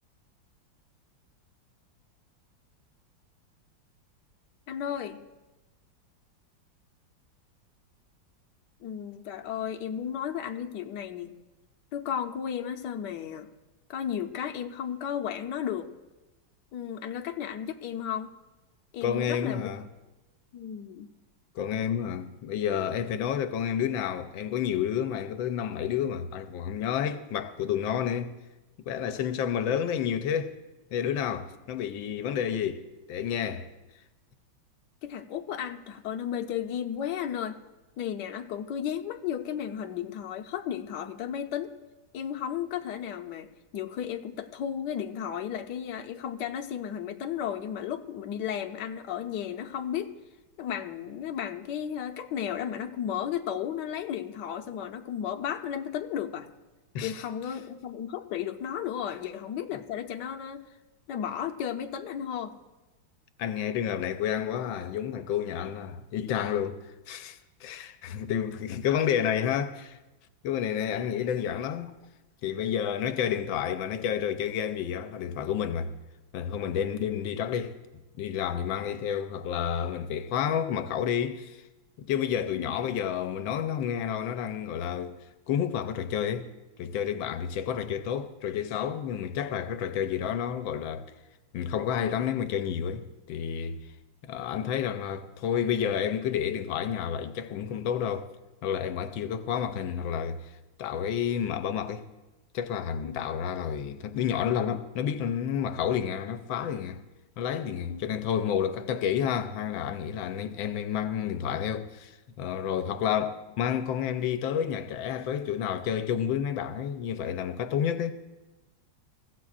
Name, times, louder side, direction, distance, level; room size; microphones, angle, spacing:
voice 1, 4.7-5.3 8.8-11.3 11.9-13.5 13.9-15.9 16.7-18.3 18.9-19.7 20.5-21.1 35.0-37.6 38.0-41.7 42.1-50.1 50.6-56.5 57.0-60.6 61.1-62.6 68.1-68.2 82.5-82.7 103.0-103.2 107.9-108.0, left 9 dB, 65° left, 1.4 m, -34 dB
voice 2, 19.0-19.8 21.5-28.4 28.8-30.6 30.9-33.7 56.9-57.2 63.4-66.8 67.1-70.0 70.4-71.9 72.4-75.9 76.3-77.8 78.2-81.6 82.0-85.2 85.5-86.5 86.8-91.1 91.5-93.8 94.2-98.3 98.6-100.4 100.8-102.0 102.5-107.0 107.4-112.1 112.4-118.1, left 8 dB, 85° left, 1.5 m, -30 dB
23.0 x 15.0 x 2.5 m
omnidirectional pair, 2.1 m